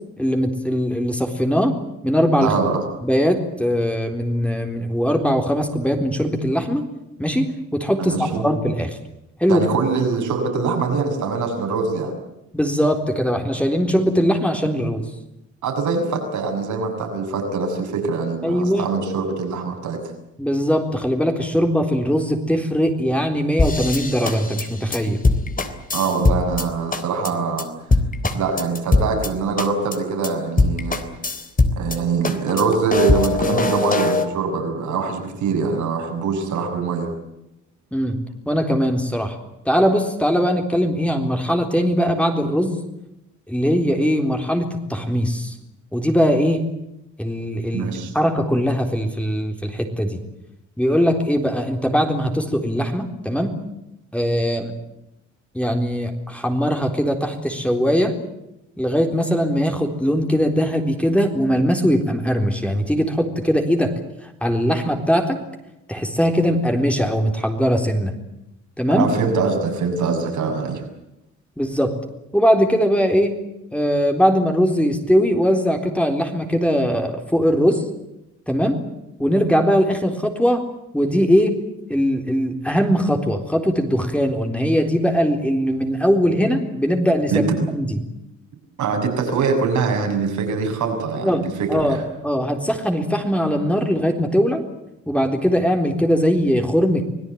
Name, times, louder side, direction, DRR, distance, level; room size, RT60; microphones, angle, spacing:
voice 1, 0.2-1.8 2.0-2.5 3.0-6.8 7.2-9.0 9.4-9.6 12.5-15.1 18.4-18.9 20.4-25.2 37.9-38.2 38.5-39.4 39.7-42.8 43.5-45.6 45.9-46.6 47.2-47.9 48.1-50.2 50.8-53.5 54.1-54.7 55.5-58.2 58.8-63.9 64.4-65.4 65.9-68.1 68.8-69.1 71.6-71.9 72.3-73.3 73.7-77.8 78.5-78.8 79.2-80.6 80.9-81.5 81.9-88.0 91.2-91.4 91.7-92.0 92.2-94.6 95.1-97.0, equal, 5° left, 4 dB, 3.9 m, -20 dB
voice 2, 2.4-2.8 8.0-8.5 9.5-12.1 15.6-20.0 25.9-27.7 28.3-31.0 31.8-37.1 47.7-48.1 68.9-70.8 87.3-87.4 88.8-92.0, right 4 dB, 75° right, 4 dB, 7.0 m, -23 dB
sound 1, 23.6-26.6 26.9-27.3 27.6-27.7 27.9-29.3 29.6-30.0 30.2-30.3 30.6-32.0 32.2-34.2, left 3 dB, 30° left, 3.4 m, -21 dB
26.0 x 17.5 x 9.5 m, 0.86 s
cardioid pair, 90°, 30 cm